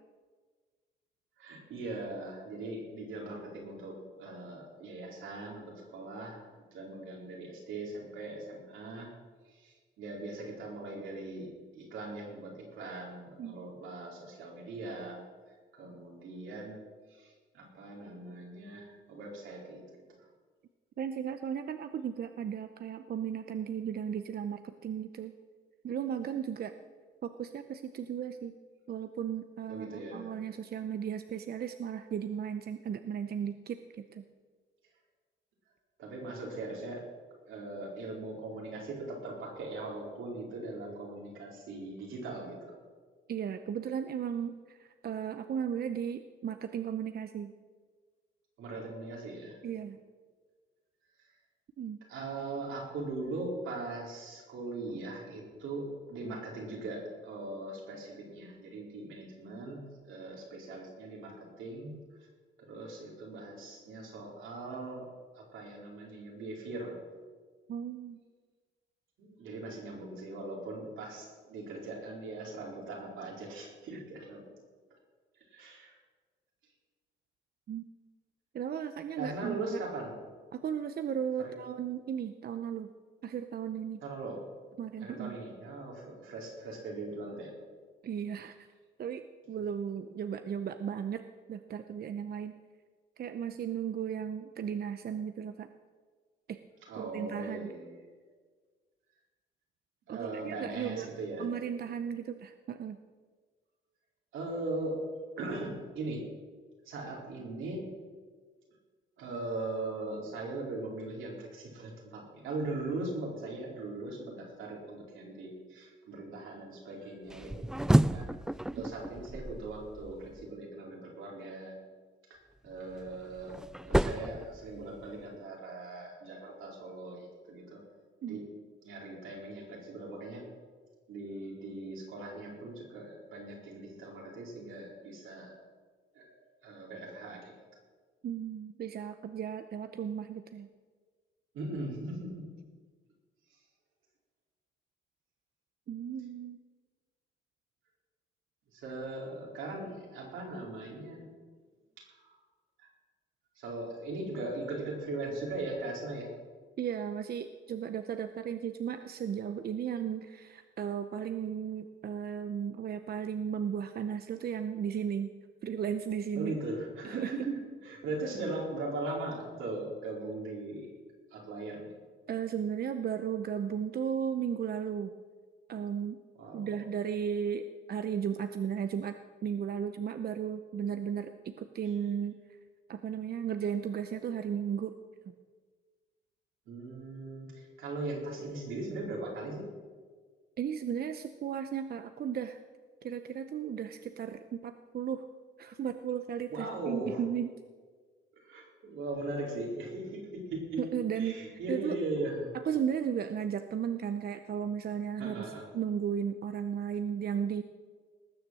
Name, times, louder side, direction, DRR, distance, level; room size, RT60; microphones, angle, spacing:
voice 1, 1.4-6.4 6.7-9.1 9.5-11.5 11.7-15.2 15.7-16.8 17.1-19.8 29.7-30.4 36.0-37.0 37.5-42.7 48.6-49.6 52.1-59.8 60.1-61.9 62.6-65.1 65.3-67.0 69.2-74.4 75.5-75.9 79.2-80.1 81.4-81.5 84.0-84.4 85.0-87.5 96.9-98.0 100.1-101.5 104.3-105.0 105.4-106.2 106.8-107.8 109.2-118.3 118.7-121.8 122.3-122.4 122.6-123.6 123.8-127.8 128.2-128.4 128.8-130.4 131.1-135.6 136.1-136.3 136.6-137.5 141.5-142.5 148.7-151.2 152.1-152.4 152.8-152.9 153.6-156.3 166.3-170.9 171.3-171.9 176.4-176.8 186.7-189.6 196.5-197.2 198.4-200.8 201.1-202.5 205.2-205.7, right 2 dB, 85° right, -1 dB, 4.4 m, -40 dB
voice 2, 21.0-25.3 25.8-26.7 27.2-28.6 28.9-34.2 43.3-47.5 49.6-50.0 51.8-52.0 67.7-68.2 73.9-74.0 77.7-77.8 78.5-79.8 80.5-82.9 83.2-84.0 84.8-85.4 88.0-88.6 89.0-92.5 93.2-95.7 96.5-96.6 97.0-97.7 100.1-101.1 101.4-103.0 118.8-118.9 128.2-128.4 138.2-140.7 145.9-146.6 156.8-165.3 165.6-166.6 167.0-167.3 172.3-175.1 175.7-176.2 176.5-182.4 182.9-184.9 190.6-192.6 193.0-195.3 195.6-197.6 200.8-202.0 202.5-205.4 205.7-207.6, right 8 dB, 50° right, 9 dB, 0.7 m, -35 dB
sound 1, 117.3-120.5 122.7-125.2, right 1 dB, 5° right, 0.3 m, -31 dB
19.5 x 7.1 x 7.7 m, 1.5 s
cardioid pair, 90°, 20 cm